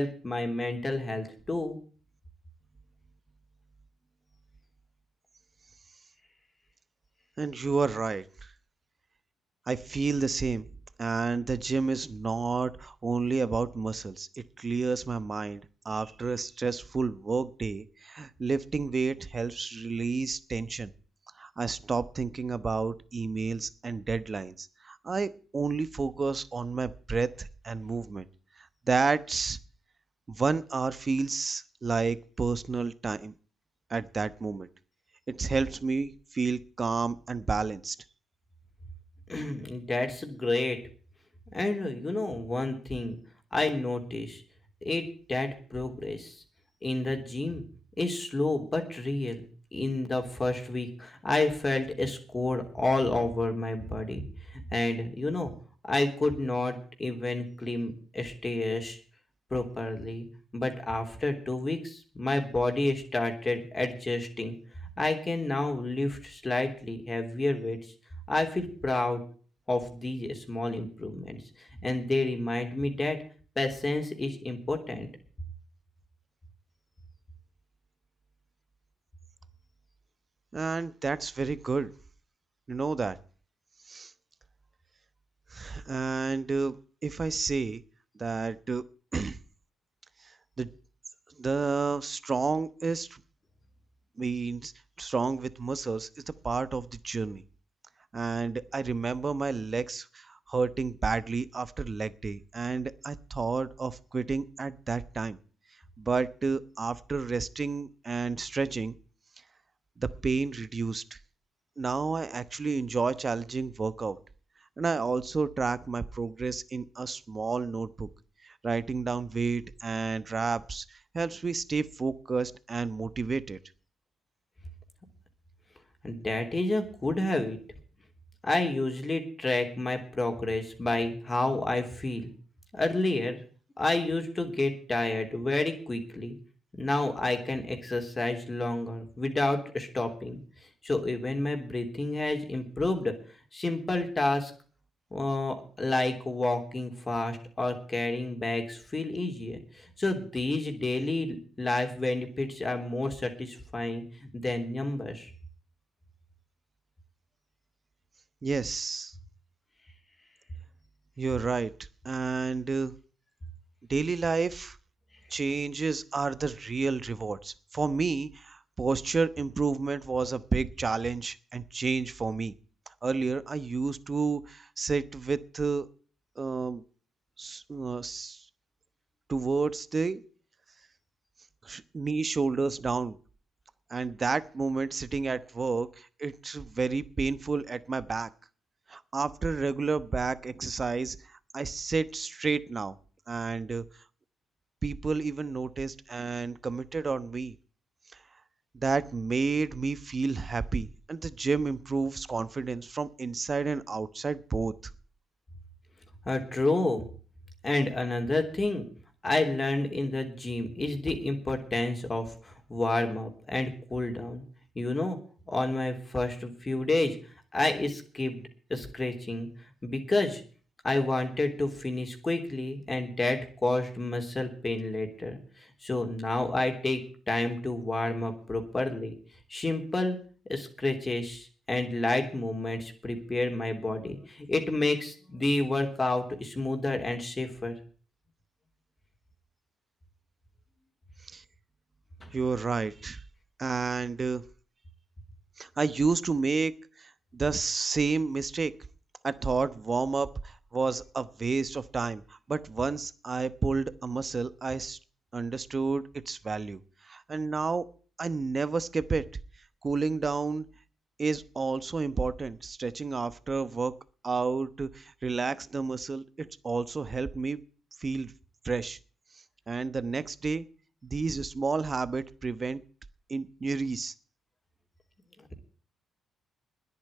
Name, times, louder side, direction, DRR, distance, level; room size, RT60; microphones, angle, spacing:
voice 1, 0.0-1.8 39.3-40.8 41.5-43.1 43.5-44.4 44.8-46.4 46.8-47.6 48.0-54.2 54.5-55.5 55.9-59.0 59.5-60.3 60.5-64.6 65.0-67.8 68.3-69.2 69.7-73.2 73.6-75.1 126.0-127.6 128.4-132.3 132.7-133.4 133.8-136.3 136.8-140.4 140.8-143.1 143.5-144.5 145.1-155.3 206.2-207.0 207.6-208.8 209.2-214.4 214.7-215.2 215.5-217.2 217.5-218.4 218.7-219.5 219.8-220.4 220.8-225.4 225.8-227.0 227.3-229.1 229.5-230.2 230.5-237.7 242.2-242.3, left 2 dB, 25° left, 5 dB, 3.2 m, -30 dB
voice 2, 7.4-8.5 9.7-10.7 11.0-14.3 14.6-20.9 21.4-28.3 28.6-29.6 30.3-33.3 33.9-34.7 35.3-38.0 80.5-81.9 82.7-83.2 83.9-84.1 85.5-86.8 87.0-87.8 88.2-88.8 89.1-89.4 90.6-90.7 91.4-93.2 94.2-94.7 95.0-97.4 98.1-105.4 106.0-109.0 110.0-111.2 111.8-114.2 114.8-118.1 118.4-123.6 158.4-159.1 161.2-161.7 162.0-162.9 163.9-164.8 165.3-172.5 173.0-175.9 176.4-176.8 177.4-178.4 179.3-180.2 181.6-183.2 183.9-188.3 188.9-191.2 191.5-192.9 193.3-193.8 194.8-197.5 198.7-204.7 241.2-241.4 242.3-243.2 243.6-244.4 245.6-248.7 249.2-255.0 255.3-257.8 258.2-259.2 259.8-260.7 261.2-263.9 264.2-267.6 268.0-268.3 268.6-269.0 269.7-270.7 271.0-272.8 273.3-274.1, right 4 dB, 35° right, 15 dB, 1.0 m, -30 dB
10.5 x 8.7 x 9.7 m, 0.41 s
cardioid pair, 90°, 0 cm